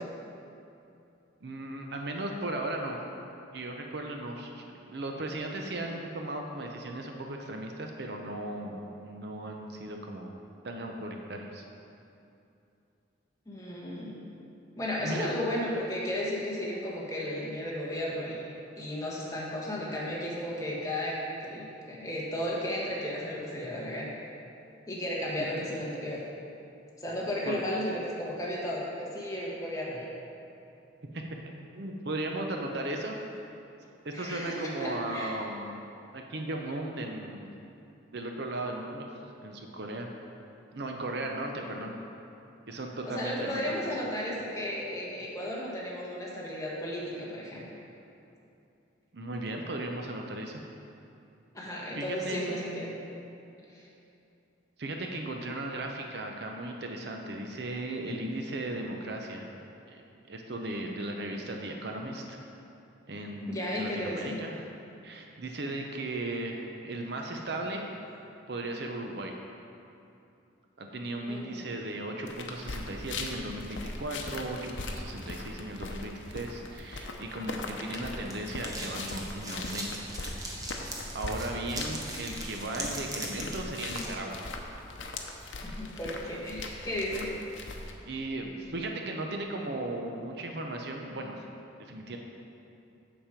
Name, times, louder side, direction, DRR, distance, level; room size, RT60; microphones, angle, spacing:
voice 1, 1.4-3.0 3.5-10.3 10.6-11.6 15.0-15.3 27.4-27.6 31.1-33.2 34.0-35.8 36.1-37.4 38.1-39.1 39.4-40.1 40.7-41.9 42.7-43.6 44.4-44.5 49.1-50.6 51.9-53.0 54.8-59.5 59.9-60.0 60.3-62.4 63.1-64.6 65.0-67.9 68.5-69.3 70.8-80.1 81.1-84.5 88.0-91.4 91.9-92.2, right 1 dB, 55° right, 2 dB, 0.7 m, -36 dB
voice 2, 13.5-14.2 14.8-18.5 18.8-24.1 24.9-26.2 27.0-30.1 34.1-35.3 43.0-47.6 51.5-52.9 53.7-53.9 63.5-64.3 71.3-71.7 85.6-87.3, left 1 dB, 15° left, -5 dB, 1.4 m, -34 dB
sound 1, 72.3-87.9, left 2 dB, 75° left, 0.8 m, -40 dB
sound 2, 77.5-84.1, right 1 dB, 20° right, 0.9 m, -40 dB
7.3 x 7.2 x 5.1 m, 2.7 s
head